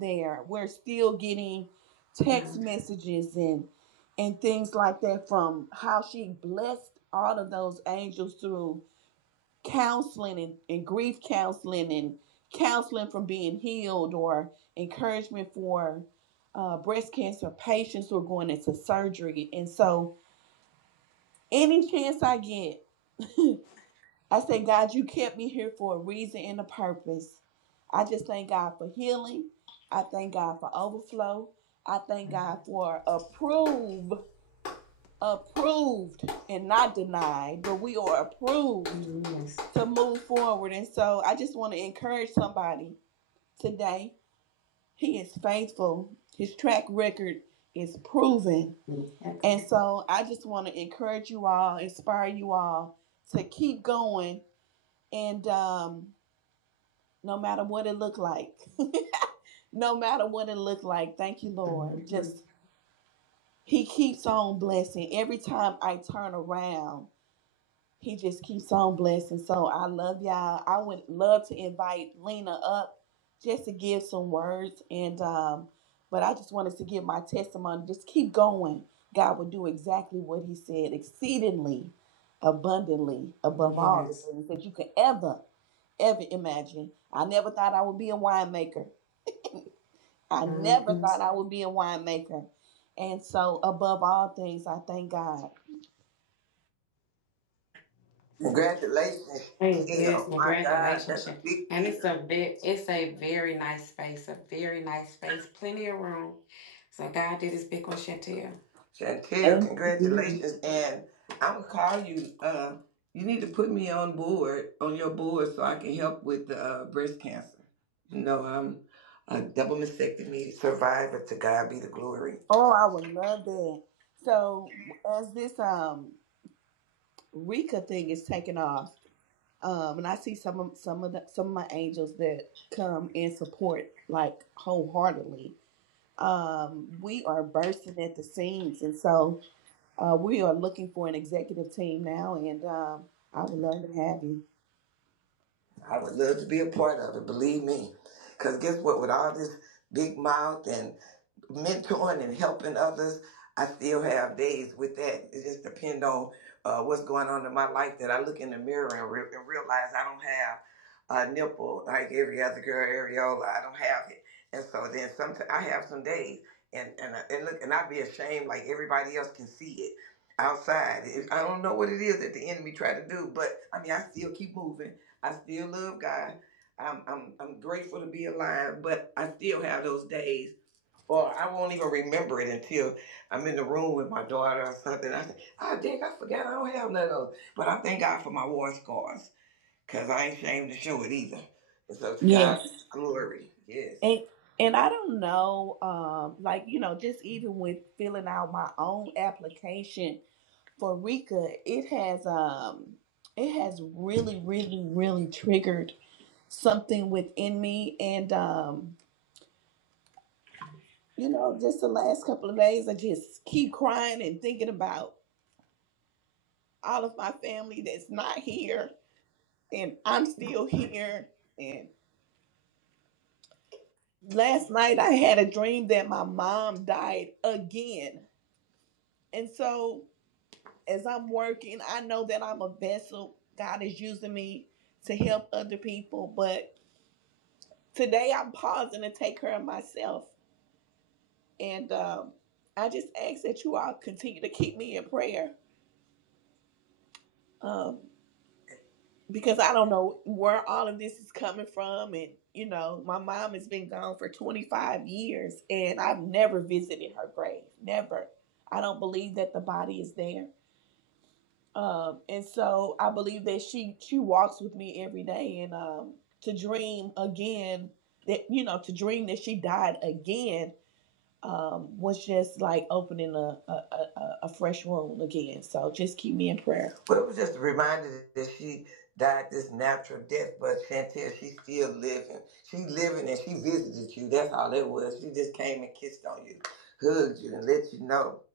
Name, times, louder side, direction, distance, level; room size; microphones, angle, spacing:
voice 1, 0.0-1.7 2.2-3.6 4.2-6.8 7.1-8.8 9.6-12.1 12.5-14.5 14.8-16.0 16.5-20.1 21.5-22.8 23.2-23.6 24.3-27.2 27.9-29.4 29.9-31.5 31.9-34.2 35.2-38.9 39.7-42.9 43.6-44.1 45.0-47.4 47.8-48.7 49.4-52.9 53.3-54.4 55.1-56.1 57.2-58.5 58.8-62.3 63.7-67.1 68.0-72.9 73.4-75.6 76.1-78.8 79.1-81.9 82.4-85.4 86.0-88.8 90.3-92.5 93.0-95.8 109.4-109.7 110.0-110.4 122.5-123.8 124.2-126.1 127.3-128.9 129.6-132.4 132.7-133.8 134.1-134.3 134.6-135.5 136.2-139.4 140.0-143.0 143.3-144.4 192.2-192.6 194.0-194.2 194.6-200.2 200.8-203.0 203.4-205.8 206.5-208.9 211.2-213.2 213.5-215.1 216.8-218.9 219.7-221.3 221.6-221.9 224.2-228.2 229.3-230.0 230.9-233.3 233.6-234.6 235.1-236.6 238.0-240.2 241.6-242.3 242.8-245.5 247.6-248.0 249.3-252.3 252.6-258.3 258.7-260.5 261.8-266.1 266.4-267.9 268.3-270.7 271.4-276.9, right 13 dB, 80° right, 2.1 m, -29 dB
Clapping, 33.0-33.9 34.5-35.8 36.2-36.5 36.8-40.6, left 3 dB, 75° left, 5.4 m, -39 dB
voice 2, 38.9-39.6 48.9-49.5 61.7-62.3 83.6-84.1 90.5-91.1 99.6-101.3 101.7-108.6, left 4 dB, 55° left, 2.1 m, -32 dB
voice 3, 98.4-99.5 99.9-101.9 105.2-105.4 109.0-111.0 111.3-112.8 113.1-117.4 118.1-122.4 145.8-151.2 151.5-160.6 161.1-166.4 166.7-170.1 170.4-174.9 175.2-176.3 176.8-180.5 181.1-189.2 189.9-191.5 191.9-192.6 192.9-194.0 210.5-210.8 220.4-220.5 220.8-220.9 277.1-288.4, right 7 dB, 65° right, 2.5 m, -31 dB
9.1 x 3.6 x 4.6 m
omnidirectional pair, 4.1 m